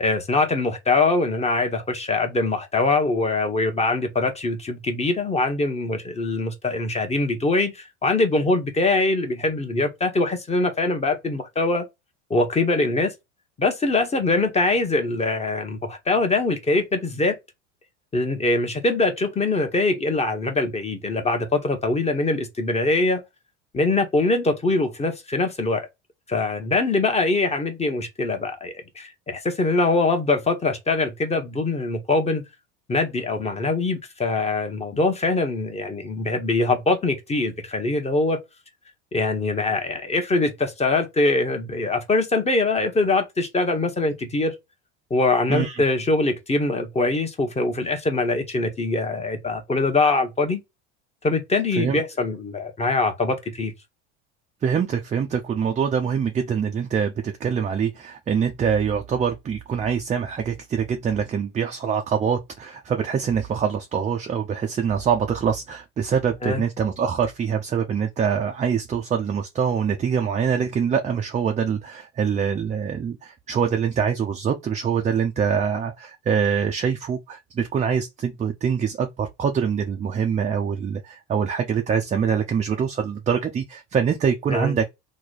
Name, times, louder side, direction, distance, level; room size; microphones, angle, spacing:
voice 1, 0.0-11.9 12.3-13.1 13.6-17.4 18.1-23.2 23.7-25.9 26.3-32.4 32.9-38.4 39.1-44.5 45.1-50.6 51.2-53.7 66.4-66.6 84.5-84.8, left 3 dB, 15° left, 0.9 m, -23 dB
voice 2, 45.5-45.8 51.8-52.0 54.6-84.8, right 7 dB, 20° right, 0.4 m, -24 dB
3.0 x 2.2 x 3.9 m
hypercardioid pair, 80°, 37 cm